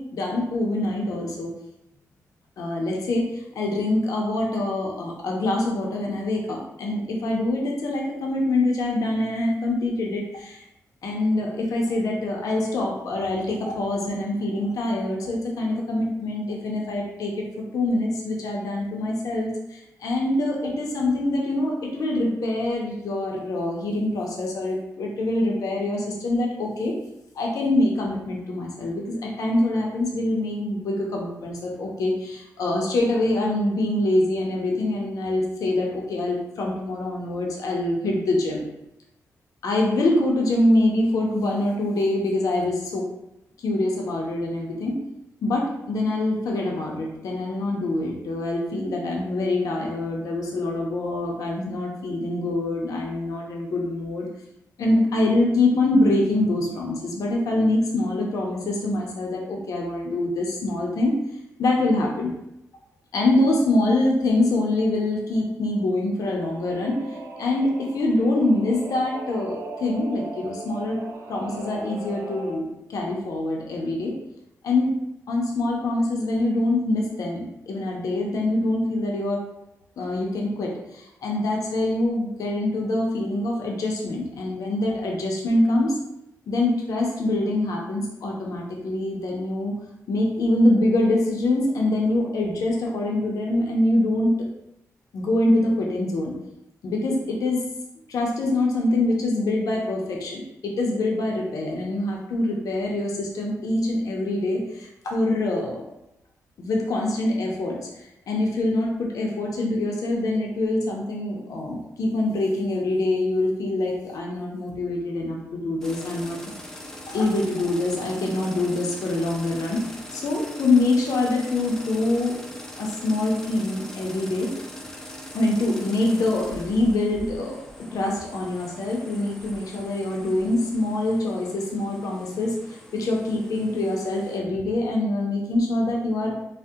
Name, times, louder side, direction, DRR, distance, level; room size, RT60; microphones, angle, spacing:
voice 1, 0.0-1.5 2.6-10.6 11.0-27.0 27.3-38.6 39.6-43.1 43.6-45.0 45.4-54.3 54.8-61.2 61.6-62.3 63.1-71.0 71.3-74.2 74.6-75.0 75.3-79.4 80.0-86.0 86.5-89.7 90.1-94.5 95.1-96.3 96.8-97.7 98.1-105.8 106.6-116.4 117.1-122.4 122.8-124.5 125.3-136.3, left 2 dB, 75° left, -1 dB, 0.6 m, -24 dB
Singing / Musical instrument, 66.2-72.6, right 2 dB, 65° right, 0.5 m, -38 dB
sound 1, 115.8-134.4, left 1 dB, 10° left, 0.4 m, -42 dB
3.5 x 2.1 x 2.6 m, 0.85 s
wide cardioid pair, 115°, 6 cm